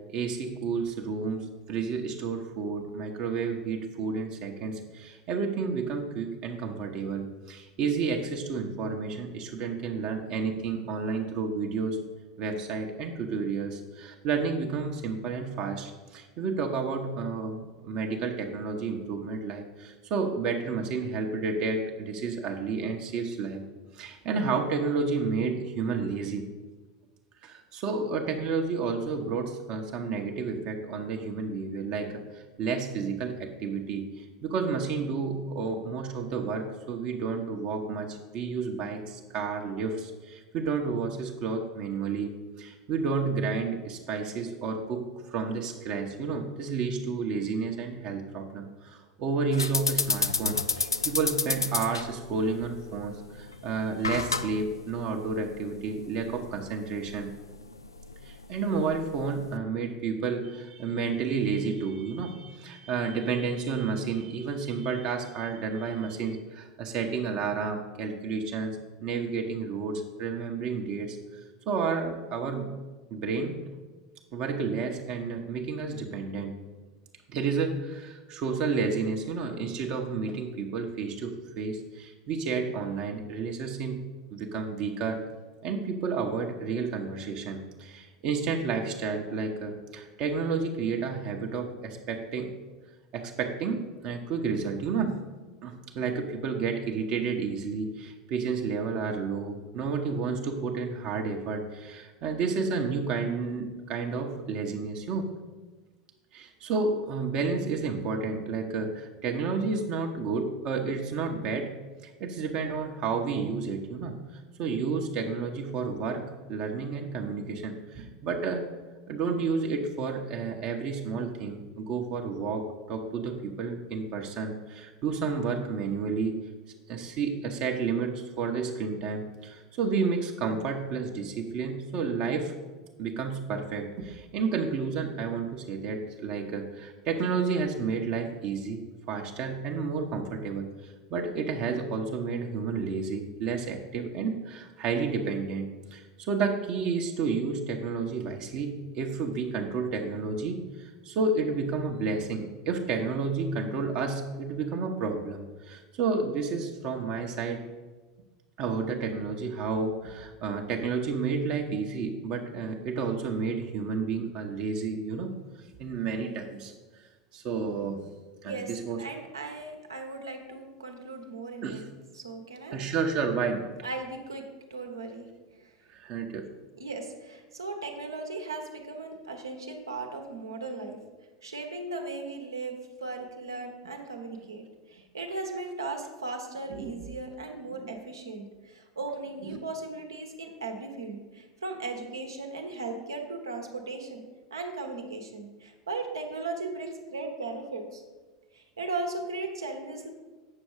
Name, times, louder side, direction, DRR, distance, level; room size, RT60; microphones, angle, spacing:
voice 1, 0.1-12.0 12.4-23.6 23.9-26.5 27.4-42.3 42.6-45.0 45.3-57.3 58.2-71.4 71.7-72.7 73.1-73.5 74.3-76.5 77.3-84.0 84.3-85.2 85.6-92.5 93.1-95.2 95.6-105.3 106.3-111.7 112.0-114.2 114.6-118.6 119.1-126.4 126.9-132.5 133.0-138.8 139.1-140.7 141.1-157.6 158.6-165.3 165.8-167.0 167.3-168.1 168.4-169.0 171.6-171.8 172.7-173.7 175.9-176.5 186.7-186.9 189.4-189.6, right 5 dB, 45° right, 2 dB, 1.0 m, -31 dB
sound 1, 49.5-59.6, left 4 dB, 85° left, 0.4 m, -32 dB
voice 2, 169.0-171.8 172.1-172.8 173.8-175.3 175.5-175.7 176.8-181.0 181.4-194.2 194.5-198.0 198.5-200.1, right 3 dB, 80° right, 3 dB, 1.1 m, -37 dB
8.7 x 6.2 x 4.8 m, 1.3 s
figure-of-eight pair, 80°, 2 cm